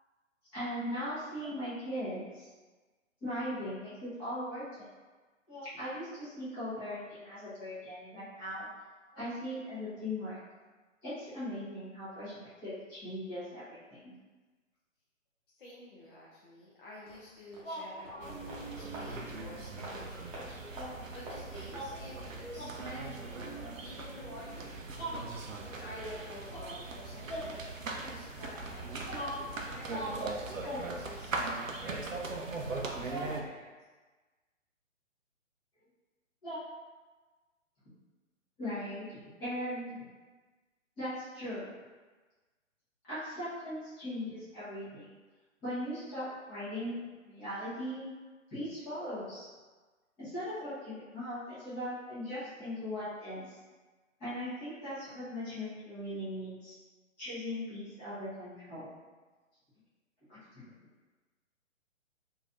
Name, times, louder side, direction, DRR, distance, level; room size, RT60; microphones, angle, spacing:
voice 1, 0.5-2.5 3.2-4.9 5.5-8.7 9.1-10.4 11.0-14.1 17.6-18.3 20.7-21.0 21.7-22.0 22.6-22.7 25.0-25.2 26.0-26.1 26.5-26.7 27.3-27.5 28.0-28.1 29.1-29.4 29.9-30.2 30.6-30.8 33.0-33.4 36.4-36.6 38.6-40.0 41.0-41.7 43.1-45.2 45.6-47.0 47.3-48.1 48.5-49.5 50.2-53.6 54.2-56.7 57.2-58.9 60.3-60.7, equal, 15° left, -14 dB, 0.9 m, -39 dB
voice 2, 15.6-24.9 25.6-27.6 28.0-29.2 29.6-30.2 30.6-33.7, left 1 dB, 45° left, -6 dB, 0.6 m, -50 dB
sound 1, 17.0-22.0 22.3-22.4, right 1 dB, 30° right, 0.8 m, -49 dB
sound 2, 18.2-33.4, right 3 dB, 80° right, 0.5 m, -40 dB
Chair creaking on the floor, 18.3-19.5 20.0-21.8 22.1-24.8, right 5 dB, 60° left, 1.0 m, -53 dB
3.0 x 2.6 x 2.6 m, 1.3 s
figure-of-eight pair, 130°, 39 cm